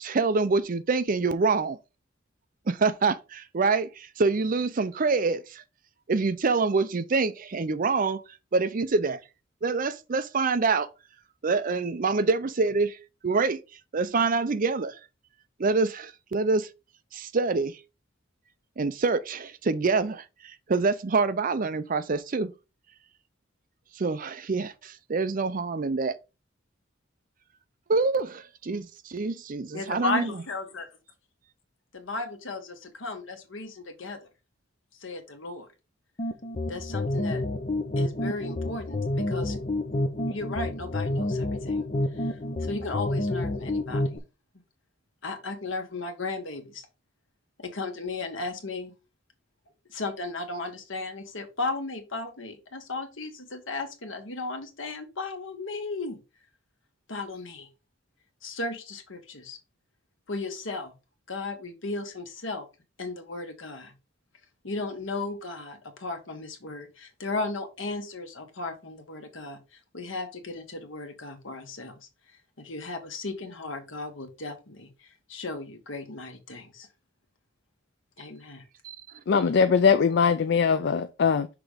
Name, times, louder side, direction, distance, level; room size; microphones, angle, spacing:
voice 1, 0.0-1.8 2.7-5.6 6.1-8.2 8.5-9.2 9.6-10.9 11.4-13.0 13.2-13.6 13.9-15.0 15.6-16.7 17.1-17.8 18.8-22.5 24.0-26.2 27.9-30.3 78.8-79.0, right 4 dB, 45° right, 0.5 m, -26 dB
voice 2, 29.7-30.9 31.9-34.2 35.0-35.7 36.7-37.4 38.0-39.6 40.3-41.8 42.2-44.0 45.2-46.8 47.6-48.9 49.9-56.2 57.1-57.7 58.4-59.6 60.3-60.9 61.3-62.7 63.0-63.9 64.6-69.6 69.9-72.0 72.6-76.9 78.2-78.6, left 3 dB, 75° left, 1.5 m, -35 dB
sound 1, 36.2-44.2, left 1 dB, 35° left, 0.8 m, -29 dB
voice 3, 79.3-81.5, left 6 dB, 60° left, 0.4 m, -21 dB
6.0 x 3.5 x 5.0 m
head